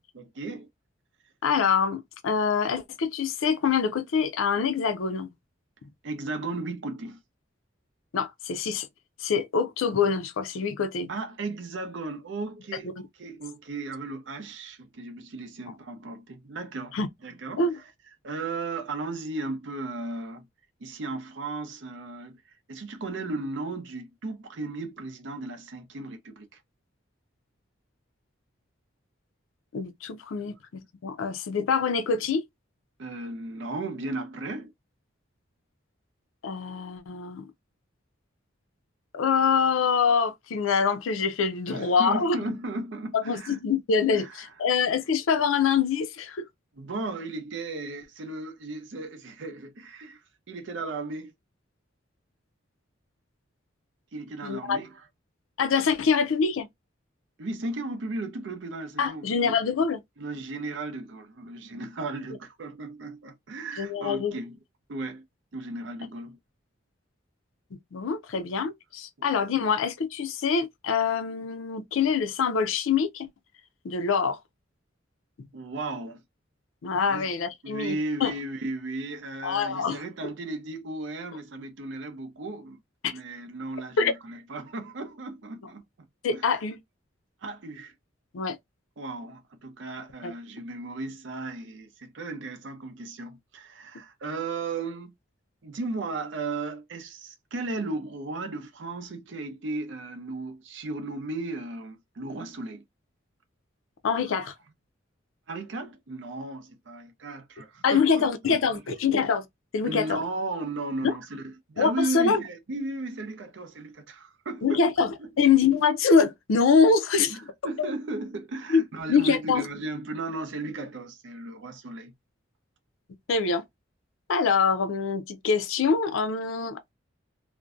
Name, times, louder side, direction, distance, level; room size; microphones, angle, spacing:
voice 1, 0.1-0.7 6.0-7.2 11.1-17.8 18.2-20.5 20.8-22.4 22.7-26.6 33.0-34.7 41.7-43.6 44.1-44.4 46.8-50.2 50.5-51.3 54.1-55.0 57.4-59.5 60.2-64.6 64.9-65.2 65.5-66.4 75.5-76.2 77.1-77.3 77.6-82.8 83.1-85.8 86.3-86.6 87.4-87.9 89.0-95.1 95.6-102.8 104.3-104.5 105.5-108.8 109.8-115.3 117.3-122.1, right 2 dB, 65° right, 0.5 m, -35 dB
voice 2, 1.4-5.3 8.1-8.9 9.2-11.1 13.0-13.1 16.9-17.1 17.6-17.8 29.7-32.4 36.4-37.5 39.1-42.4 43.1-46.5 54.4-54.8 55.6-56.7 59.0-60.0 63.8-64.4 67.9-73.3 73.8-74.4 76.8-78.3 79.4-80.0 83.0-83.1 84.0-84.1 86.2-86.8 88.3-88.6 90.2-90.3 104.0-104.5 107.8-109.5 109.7-110.2 111.0-111.1 111.8-112.4 114.6-117.4 117.8-117.9 118.7-118.8 119.1-119.6 123.3-123.6 124.3-126.9, left 5 dB, 90° left, 0.4 m, -25 dB
2.5 x 2.1 x 2.3 m
head